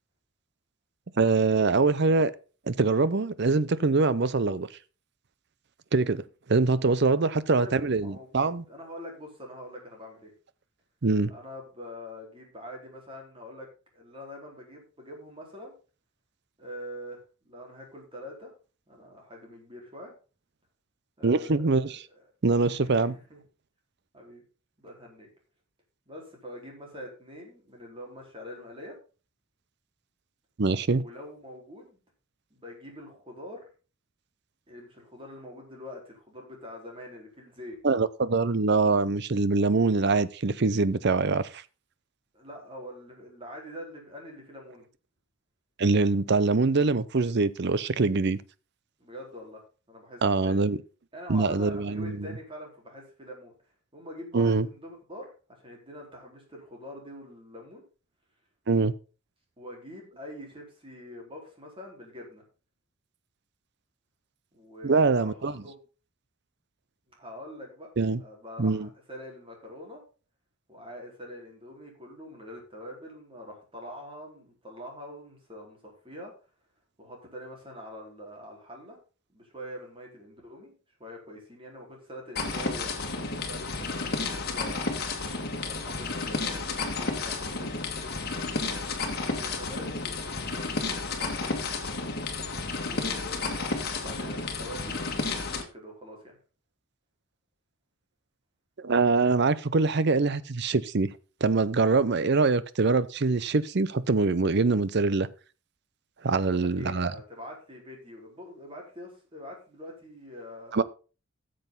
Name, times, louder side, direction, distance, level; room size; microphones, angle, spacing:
voice 1, 1.2-2.3 2.7-4.7 5.9-6.2 6.5-8.6 11.0-11.3 21.2-22.0 22.4-23.2 30.6-31.0 37.8-41.6 45.8-48.4 50.2-50.8 51.3-52.3 54.3-54.7 58.7-58.9 64.8-65.5 68.0-68.2 68.6-68.9 98.8-101.1 101.4-105.3 106.2-107.1 110.7-110.8, right 3 dB, 55° right, 0.6 m, -24 dB
voice 2, 7.2-10.3 11.3-13.7 13.9-15.7 16.6-18.5 18.9-20.1 21.2-22.2 22.7-23.4 24.1-24.4 24.8-25.3 26.1-29.0 31.0-32.0 32.5-33.7 34.7-37.8 42.3-44.9 49.0-49.6 49.9-50.6 51.1-53.5 53.9-55.3 55.6-57.8 59.6-62.4 64.5-65.3 65.6-65.8 67.1-67.9 68.2-70.0 70.7-76.3 77.0-79.0 79.3-80.7 81.0-82.9 83.4-84.8 85.6-88.9 89.2-91.5 92.8-96.4 106.3-110.8, left 1 dB, 25° right, 4.3 m, -44 dB
sound 1, 82.4-95.6, left 3 dB, 50° left, 1.9 m, -32 dB
13.5 x 7.7 x 3.9 m
head